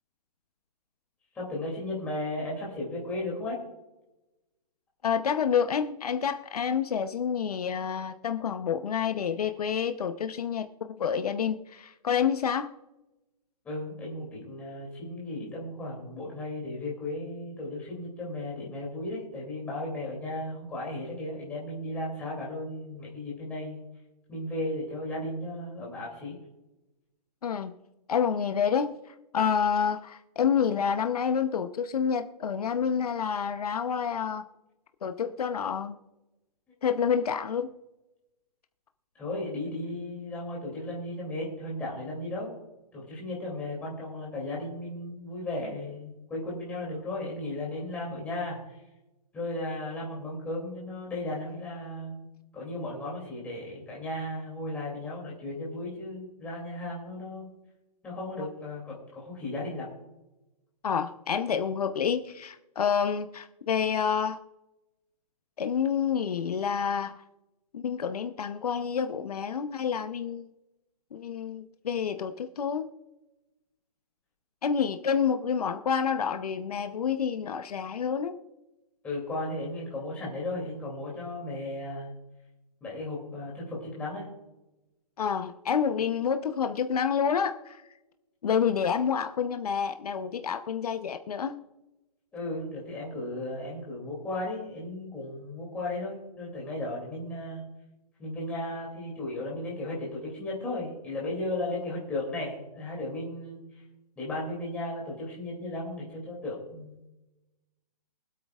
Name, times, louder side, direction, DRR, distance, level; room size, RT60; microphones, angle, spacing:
voice 1, 1.3-3.6 13.6-23.8 24.3-26.3 39.1-42.6 42.9-48.6 49.3-52.2 52.5-57.5 58.0-59.9 79.0-82.1 82.8-84.3 92.3-97.6 98.2-103.6 104.2-107.0, left 1 dB, 5° left, -4 dB, 2.7 m, -35 dB
voice 2, 5.0-10.7 11.0-12.7 27.4-27.7 28.1-34.4 35.0-36.0 36.8-37.7 58.4-58.5 60.8-64.4 65.6-67.2 67.7-70.5 71.1-72.9 74.6-78.4 85.2-87.8 88.4-91.6 101.7-101.9, left 7 dB, 65° left, 8 dB, 0.8 m, -28 dB
24.0 x 8.5 x 2.4 m, 0.98 s
hypercardioid pair, 175°, 21 cm